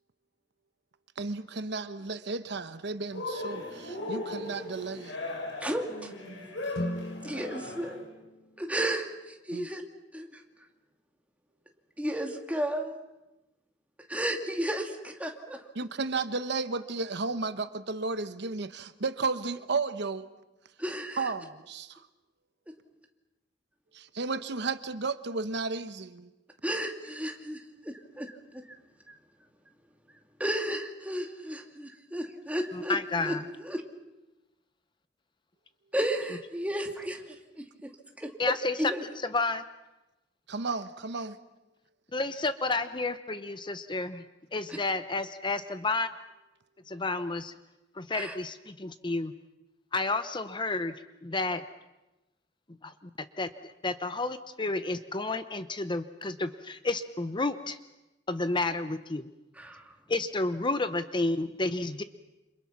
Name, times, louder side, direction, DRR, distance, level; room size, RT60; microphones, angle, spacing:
voice 1, 1.2-5.1 9.5-9.7 15.7-20.3 21.2-22.0 23.9-26.3 40.5-41.4, right 3 dB, 65° right, 11 dB, 1.0 m, -33 dB
Cheering, 3.1-8.0, left 2 dB, 80° left, 4.9 m, -38 dB
voice 2, 5.6-6.1 7.2-8.0 8.6-9.8 10.1-10.4 12.0-13.0 14.1-15.6 20.8-21.3 26.6-28.8 29.1-29.2 30.4-33.8 35.9-37.2 37.5-37.9 38.2-38.3 38.8-39.0 48.1-48.3 59.6-59.8, right 1 dB, 10° right, 2 dB, 2.6 m, -33 dB
sound 1, 6.7-9.1, left 1 dB, 60° left, 1.0 m, -39 dB
voice 3, 32.7-33.4 38.4-38.9 39.3-39.6 42.1-44.2 44.5-46.1 46.9-47.5 48.0-49.3 49.9-50.9 51.2-51.6 52.8-57.8 58.3-59.3 60.1-62.0, left 3 dB, 25° left, 11 dB, 0.8 m, -31 dB
29.0 x 27.0 x 5.9 m, 1.0 s
head